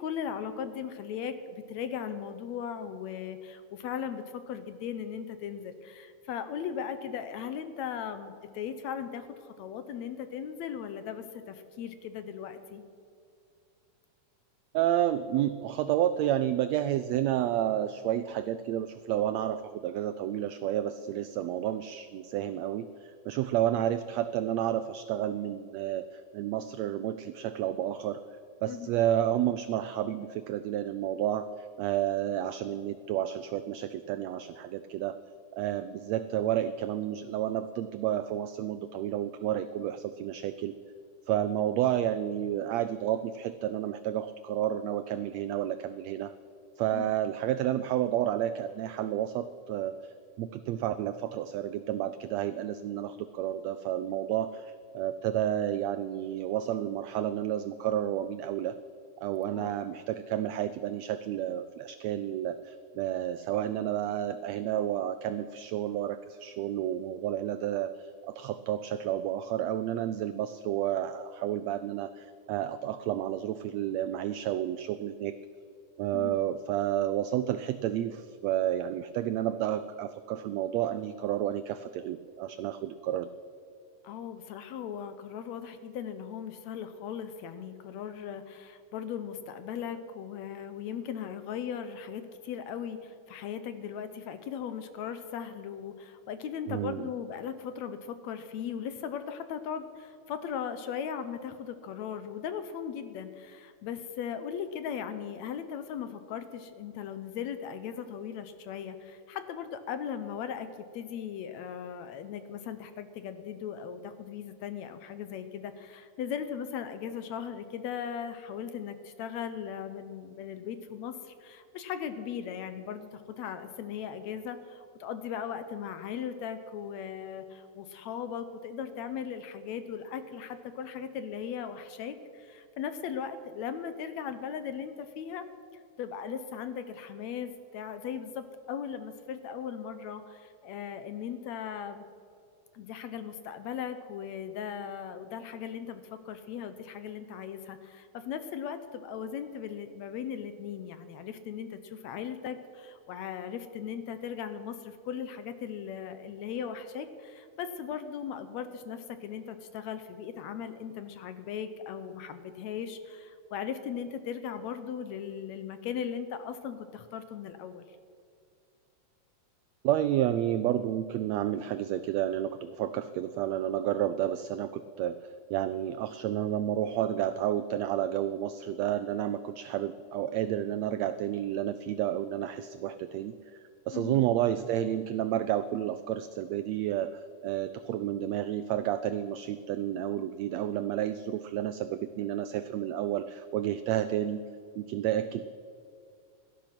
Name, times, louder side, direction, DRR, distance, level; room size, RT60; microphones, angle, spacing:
voice 1, 0.0-12.8 28.7-28.9 46.9-47.1 59.5-59.7 76.1-76.4 84.0-135.5 136.0-142.1 142.7-167.9 183.9-184.3, left 8 dB, 75° left, 10 dB, 1.8 m, -38 dB
voice 2, 14.7-28.2 28.6-35.2 35.5-40.7 41.3-46.3 46.8-58.8 59.2-75.4 76.0-83.3 96.7-97.1 169.8-194.4 194.7-195.4, right 11 dB, 90° right, 12 dB, 1.5 m, -31 dB
17.0 x 12.0 x 6.0 m, 2.4 s
omnidirectional pair, 3.6 m